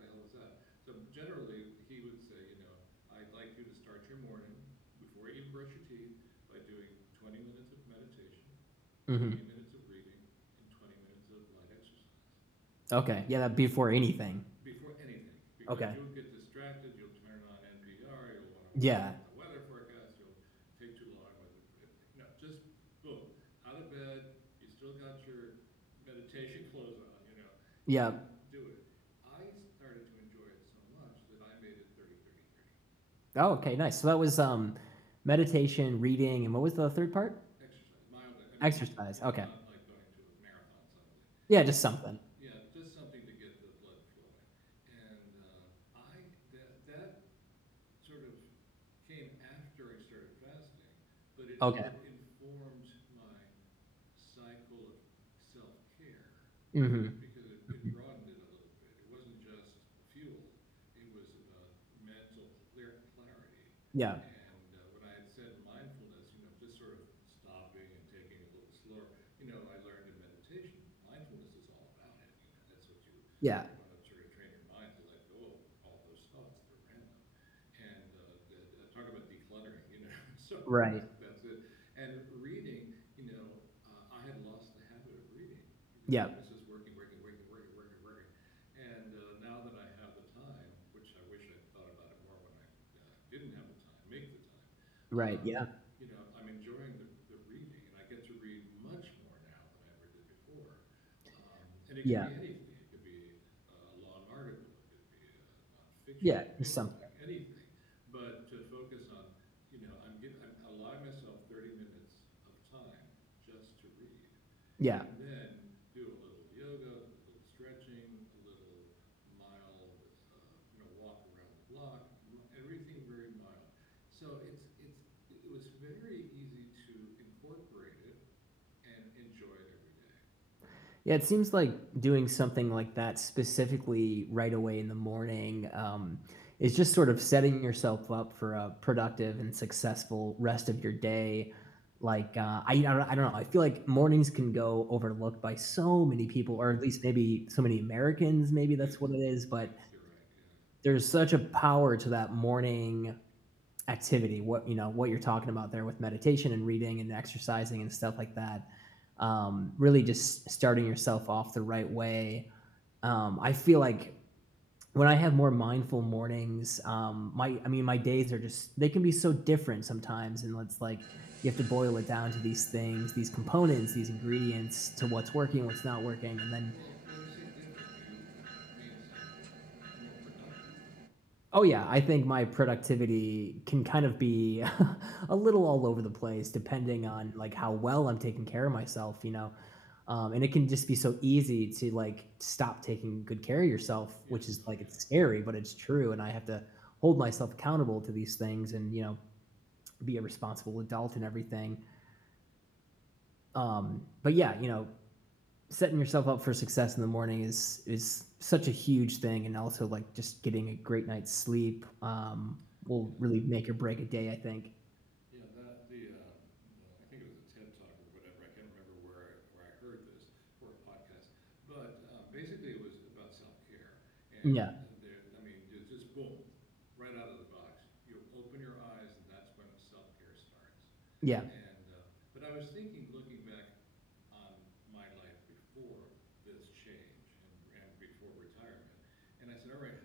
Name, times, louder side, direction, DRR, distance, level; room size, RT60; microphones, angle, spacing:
voice 1, 0.0-2.8 3.1-4.7 4.9-8.5 9.2-10.2 10.5-12.1 13.5-13.7 14.6-18.9 19.2-22.6 23.0-24.3 24.6-25.6 26.0-28.8 29.2-32.6 37.6-38.8 39.1-47.2 48.0-48.5 49.0-51.0 51.4-53.5 54.2-55.0 55.4-56.5 57.2-60.5 60.9-63.7 64.2-80.8 81.2-85.7 85.9-92.7 92.9-95.6 96.0-109.3 109.7-113.1 113.4-114.3 114.9-118.9 119.2-125.0 125.3-128.2 128.8-130.2 146.5-146.8 148.8-149.0 149.6-150.7 176.7-180.9 194.2-195.1 212.6-212.8 213.0-213.4 215.3-226.4 226.9-232.1 232.3-233.7 234.3-240.0, right 2 dB, 70° right, 4 dB, 2.9 m, -54 dB
voice 2, 12.9-14.4 15.7-15.9 18.7-19.1 27.9-28.1 33.3-37.3 38.6-39.5 41.5-42.2 51.6-51.9 56.7-57.1 57.8-57.9 63.9-64.2 73.4-73.6 80.7-81.0 86.1-86.3 95.1-95.7 102.0-102.3 106.2-106.9 114.8-115.0 130.6-141.7 142.0-149.7 150.8-153.2 153.9-162.4 163.0-164.1 164.9-176.7 181.5-192.1 192.4-194.8 195.1-199.2 200.0-201.8 203.5-204.9 205.7-212.6 212.9-214.6 224.4-224.7 231.2-231.4, right 2 dB, 15° right, 9 dB, 0.3 m, -31 dB
sound 1, 171.0-181.1, right 6 dB, 40° right, 0.7 m, -48 dB
9.9 x 6.0 x 7.3 m, 0.71 s
head